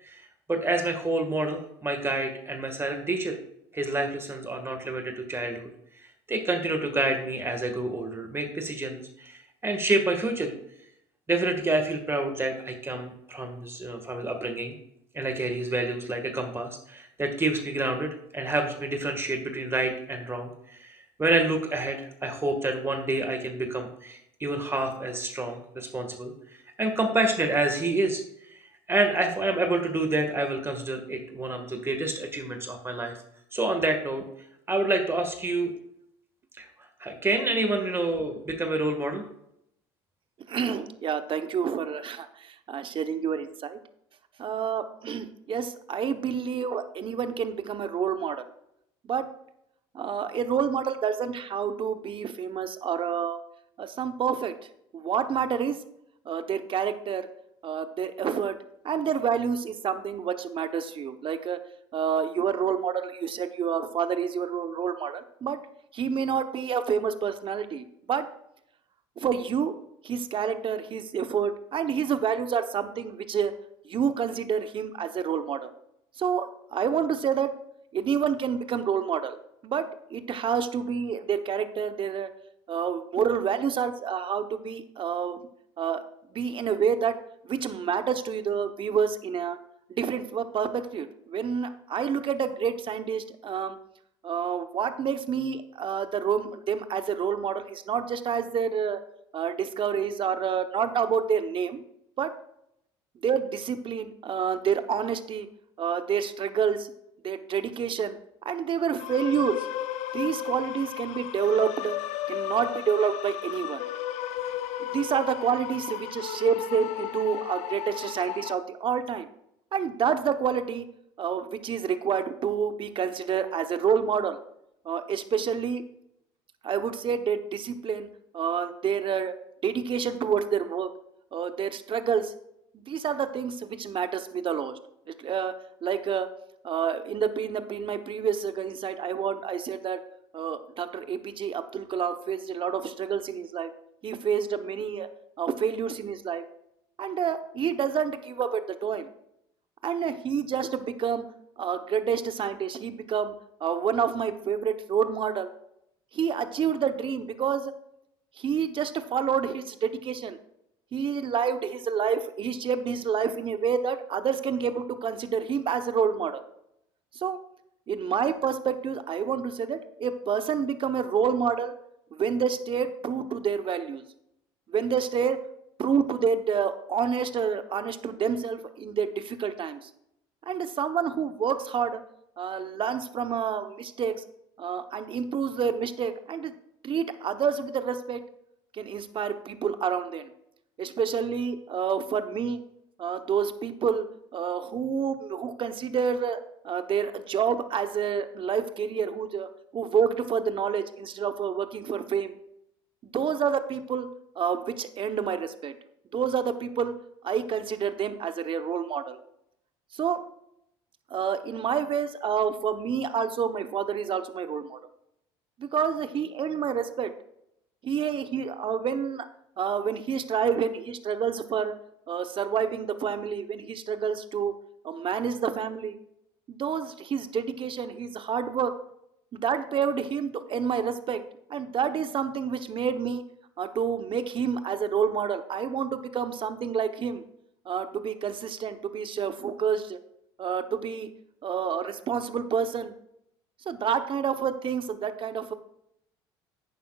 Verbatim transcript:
But as my whole model, my guide, and my silent teacher, his life lessons are not limited to childhood. They continue to guide me as I grow older, make decisions, and shape my future. Definitely, I feel proud that I come from his, uh, from his upbringing, and I carry his values like a compass that keeps me grounded and helps me differentiate between right and wrong. When I look ahead, I hope that one day I can become even half as strong, responsible, and compassionate as he is. And if I am able to do that, I will consider it one of the greatest achievements of my life. So, on that note, I would like to ask you: can anyone, you know, become a role model? Yeah, thank you for uh, sharing your insight. Uh, yes, I believe anyone can become a role model, but uh, a role model doesn't have to be famous or uh, uh, some perfect. What matter is uh, their character, uh, their effort, and their values is something which matters to you. Like uh, uh, your role model, you said your father is your role role model, but he may not be a famous personality, but for you his character, his effort, and his values are something which uh, you consider him as a role model. So I want to say that anyone can become role model, but it has to be their character, their uh, moral values are uh, how to be uh, uh, be in a way that which matters to the viewers in a different per- perspective. When I look at a great scientist, um, uh, what makes me uh, the role, them as a role model is not just as their uh, uh, discoveries or uh, not about their name, but their discipline, uh, their honesty, uh, their struggles, their dedication, and they were failures. These qualities can be developed, cannot be developed by anyone. These are the qualities which shapes them into a greatest scientist of the all time, and that's the quality uh, which is required to be considered as a role model. Uh, especially, I would say their discipline, uh, their uh, dedication towards their work, uh, their struggles. These are the things which matters me the most. It, uh, like uh, uh, in the in the in my previous uh, insight, I want I said that uh, doctor A P J Abdul Kalam faced a lot of struggles in his life. He faced uh, many uh, uh, failures in his life, and uh, he doesn't give up at the time, and uh, he just become a greatest scientist. He become uh, one of my favorite role model. He achieved the dream because he just followed his dedication. He lived his life, he shaped his life in a way that others can be able to consider him as a role model. So in my perspective, I want to say that a person become a role model when they stay true to their values, when they stay true to their uh, honest uh, honest to themselves in their difficult times, and someone who works hard, uh, learns from uh, mistakes, uh, and improves their mistake and treat others with respect can inspire people around them. Especially uh, for me, uh, those people uh, who who consider uh, their job as a life career, who who worked for the knowledge instead of uh, working for fame, those are the people uh, which earned my respect. Those are the people I consider them as a real role model. So uh, in my ways, uh, for me also my father is also my role model because he earned my respect. He he uh, when uh, when he strive when he struggles for uh, surviving the family, when he struggles to uh, manage the family, those his dedication, his hard work, that paved him to earn my respect, and that is something which made me uh, to make him as a role model. I want to become something like him, uh, to be consistent, to be uh, focused, uh, to be uh, a responsible person. So that kind of a things, that kind of a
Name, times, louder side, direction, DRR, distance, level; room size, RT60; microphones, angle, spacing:
voice 1, 0.0-3.4 3.7-5.7 6.3-10.5 11.3-14.7 15.1-28.2 28.5-28.6 28.9-33.2 33.5-34.3 34.7-35.7 36.6-36.7 37.0-39.2, right 2 dB, 20° right, 5 dB, 1.7 m, -28 dB
voice 2, 40.5-43.8 44.4-48.4 49.1-49.3 49.9-53.4 53.8-54.5 54.9-55.8 56.2-57.3 57.6-58.6 58.8-61.6 61.9-65.6 65.9-68.3 69.2-69.7 70.0-73.5 73.8-75.7 76.2-77.5 77.9-79.4 79.6-82.3 82.7-85.4 85.8-86.0 86.3-87.1 87.4-89.6 90.0-93.8 94.2-99.0 99.3-101.8 102.2-102.3 103.2-105.5 105.8-106.9 107.2-108.2 108.4-109.7 110.1-112.0 112.3-113.8 114.9-119.3 119.7-120.9 121.2-124.4 124.8-125.8 126.6-128.1 128.3-129.3 129.6-130.9 131.3-132.3 132.9-134.7 135.1-135.5 135.8-136.3 136.6-140.0 140.3-143.7 144.0-145.1 145.4-146.4 147.0-149.1 149.8-151.3 151.6-153.3 153.6-155.5 156.1-157.7 158.4-160.4 160.9-166.4 167.1-167.4 167.9-171.7 172.1-174.0 174.7-175.4 175.8-179.9 180.5-182.0 182.4-184.2 184.6-186.5 186.8-188.2 188.7-190.3 190.8-192.6 193.0-194.1 194.3-196.4 196.6-202.3 203.1-204.1 204.4-205.7 206.1-206.9 207.2-209.2 209.9-210.2 211.1-214.8 215.6-217.1 217.8-219.3 219.6-221.7 222.1-224.5 224.8-226.0 226.5-228.7 229.3-231.2 231.5-233.2 233.6-237.2 237.7-240.0 240.4-241.1 241.4-242.9 243.7-245.5, right 7 dB, 45° right, 10 dB, 1.0 m, -28 dB
sound 1, 109.0-118.5, left 12 dB, 65° left, 0.7 m, -34 dB
11.0 x 9.1 x 2.4 m, 0.77 s
supercardioid pair, 80°, 13 cm